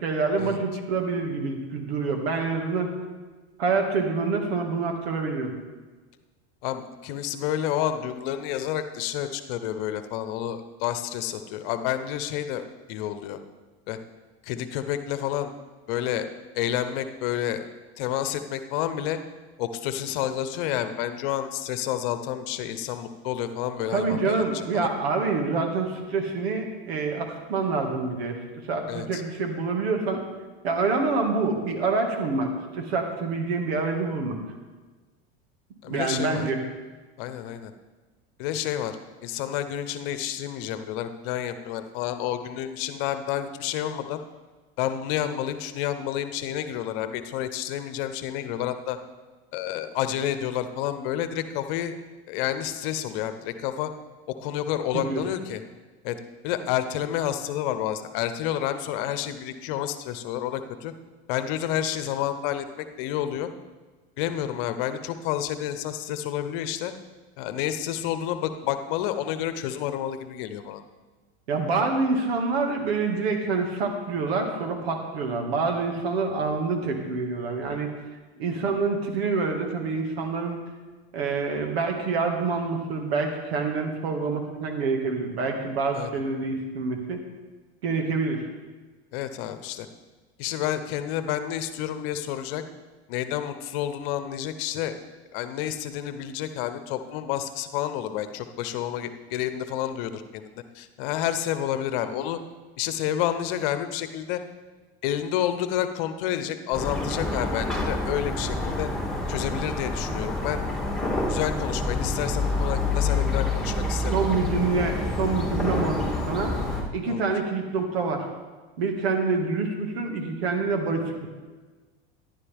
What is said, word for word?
şeylerle başa çıkılabilir gibi duruyor. Ben en azından hayat tecrübemde sana bunu aktarabilirim. Abi kimisi böyle o an duygularını yazarak dışarı çıkarıyor böyle falan. Onu daha stres atıyor. Abi bence şey de iyi oluyor. Ve kedi köpekle falan böyle eğlenmek, böyle temas etmek falan bile oksitosin salgılatıyor yani. Bence o an stresi azaltan bir şey. İnsan mutlu oluyor falan böyle. Tabii canım. Ya abi zaten stresini e, akıtman lazım bir de. Stresi akıtacak evet. bir şey bulabiliyorsan. Ya önemli olan bu. Bir araç bulmak. Stresi akıtabileceğin bir aracı bulmak. Bir yani şey bence. Var. Aynen aynen. Bir de şey var. İnsanlar gün içinde yetiştiremeyeceğim diyorlar. Plan yapıyorlar falan. O günün içinde abi daha hiçbir şey olmadan ben bunu yapmalıyım, şunu yapmalıyım şeyine giriyorlar abi. Sonra yetiştiremeyeceğim şeyine giriyorlar. Hatta e, acele ediyorlar falan böyle. Direkt kafayı yani stres oluyor abi. Direkt kafa o konuya o kadar odaklanıyor ki. Evet. Bir de erteleme hastalığı var bazen. Erteliyorlar abi sonra her şey birikiyor ona stres oluyorlar. O da kötü. Bence o yüzden her şeyi zamanında halletmek de iyi oluyor. Bilemiyorum abi. Bence çok fazla şeyden insan stres olabiliyor işte. Ya neye stres olduğuna bak bakmalı, ona göre çözüm aramalı gibi geliyor bana. Ya bazı insanlar böyle direkt hani saklıyorlar, sonra patlıyorlar. Bazı insanlar anında tepki veriyorlar. Yani insanların tipine göre de tabii insanların e, belki yardım alması, belki kendilerini sorgulaması falan gerekebilir. Belki bazı evet. şeyleri değiştirmesi gerekebilir. Evet abi işte. İşte ben kendine ben ne istiyorum diye soracak. Neyden mutsuz olduğunu anlayacak işte yani ne istediğini bilecek abi. Toplumun baskısı falan olur belki çok başarılı olma gereğinde falan duyuyordur kendinde. Yani her sebep olabilir abi. Onu işte sebebi anlayacak abi bir şekilde elinde olduğu kadar kontrol edecek, azaltacak abi bence de öyle bir şekilde çözebilir diye düşünüyorum. Ben güzel konuşmayı istersen bu konu hakkında seninle bir daha konuşmak isterim. Son bir cümle, son bir cümle olmalı sana. İki tane kilit nokta var. Bir kendine dürüst müsün, iki kendine barışık.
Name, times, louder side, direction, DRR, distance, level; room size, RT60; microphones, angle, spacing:
voice 1, 0.0-2.9 3.6-5.5 23.9-28.4 28.7-30.2 30.6-34.4 35.9-36.6 55.0-55.2 71.5-77.9 78.4-80.6 81.1-87.2 87.8-88.5 114.1-116.0 116.3-116.6 116.9-118.2 118.8-121.1, right 4 dB, 75° right, 3 dB, 2.2 m, -26 dB
voice 2, 6.6-13.4 13.9-14.0 14.4-15.5 15.9-16.3 16.5-17.6 18.0-19.2 19.6-24.9 28.9-29.2 35.8-36.5 37.2-37.7 38.4-44.2 44.8-49.0 49.5-52.0 52.3-53.9 54.4-55.6 56.0-56.2 56.4-60.9 61.3-63.5 64.2-66.9 67.4-70.8 85.9-86.1 89.1-89.9 90.4-92.6 93.1-94.9 95.3-102.4 102.8-104.4 105.0-108.9 109.3-110.7 111.3-114.2 117.1-117.2, left 11 dB, 60° left, 10 dB, 1.0 m, -29 dB
sound 1, 106.7-116.8, left 2 dB, ahead, 3.0 m, -27 dB
14.5 x 11.0 x 3.6 m, 1.3 s
hypercardioid pair, 90°, 31 cm